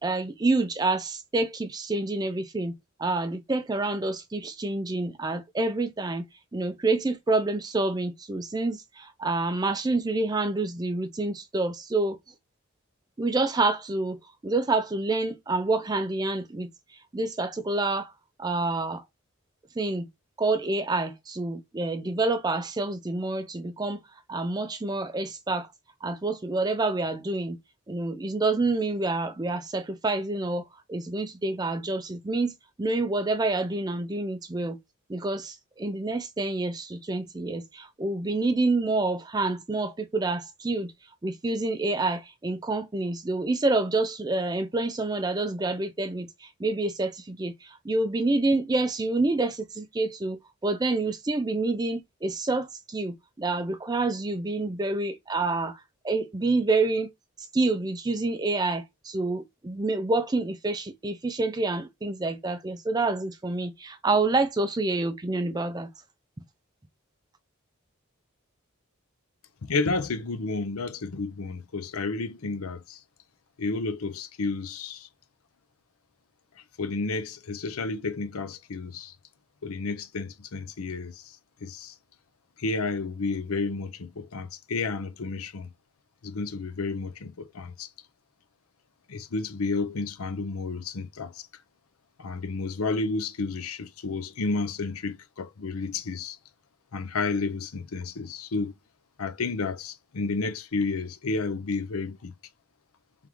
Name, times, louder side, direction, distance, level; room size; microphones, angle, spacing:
voice 1, 0.0-6.2 6.5-12.2 13.2-16.7 17.1-18.1 18.4-19.0 19.8-20.1 20.4-24.0 24.3-25.7 26.0-27.6 27.9-34.8 35.1-40.9 41.2-57.1 57.4-65.9, right 2 dB, 20° right, 0.4 m, -28 dB
voice 2, 69.6-73.0 73.6-75.1 76.8-79.1 79.6-81.9 82.6-85.7 86.2-87.9 89.1-91.5 92.2-96.4 96.9-98.7 99.2-102.3, left 3 dB, 85° left, 0.7 m, -31 dB
3.6 x 3.5 x 3.0 m
head